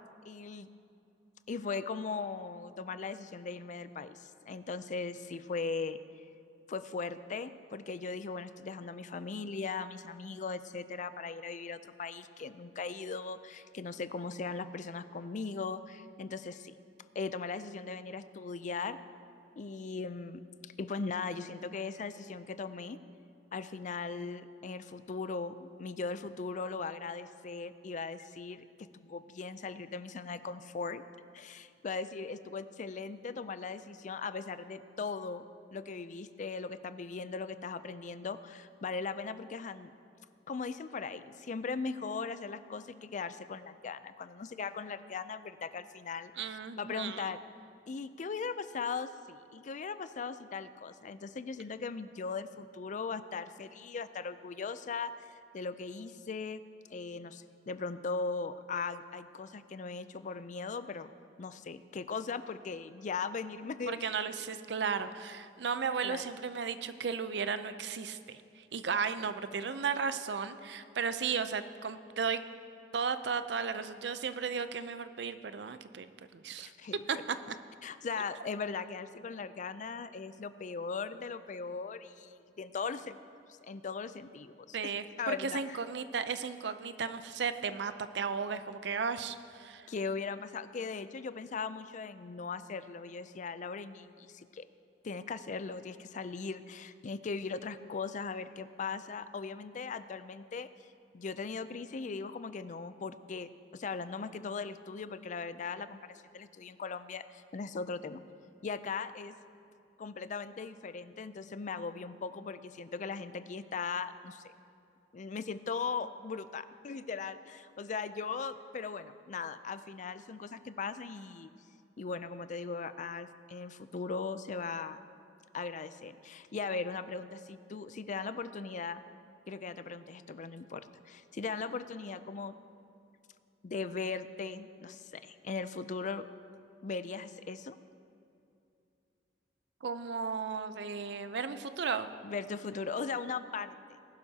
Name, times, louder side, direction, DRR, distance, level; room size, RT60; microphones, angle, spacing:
voice 1, 0.2-0.7 1.5-6.0 6.7-16.7 17.1-19.0 19.6-23.0 23.5-28.6 28.9-31.0 31.3-35.4 35.7-39.9 40.5-47.4 47.9-55.3 55.5-56.6 56.9-61.1 61.4-64.1 66.0-66.2 76.6-77.2 77.8-83.2 83.6-84.9 85.2-85.8 89.9-94.6 95.0-100.7 101.1-108.2 108.6-109.4 110.0-114.5 115.1-121.5 122.0-125.0 125.5-129.0 129.5-132.5 133.6-136.3 136.8-137.8 142.2-143.8, left 4 dB, 45° left, 13 dB, 0.4 m, -39 dB
voice 2, 46.4-47.3 63.9-72.4 72.9-76.7 77.1-77.4 84.7-89.9 139.8-142.1, right 6 dB, 75° right, 11 dB, 0.5 m, -35 dB
19.5 x 11.5 x 2.8 m, 2.6 s
head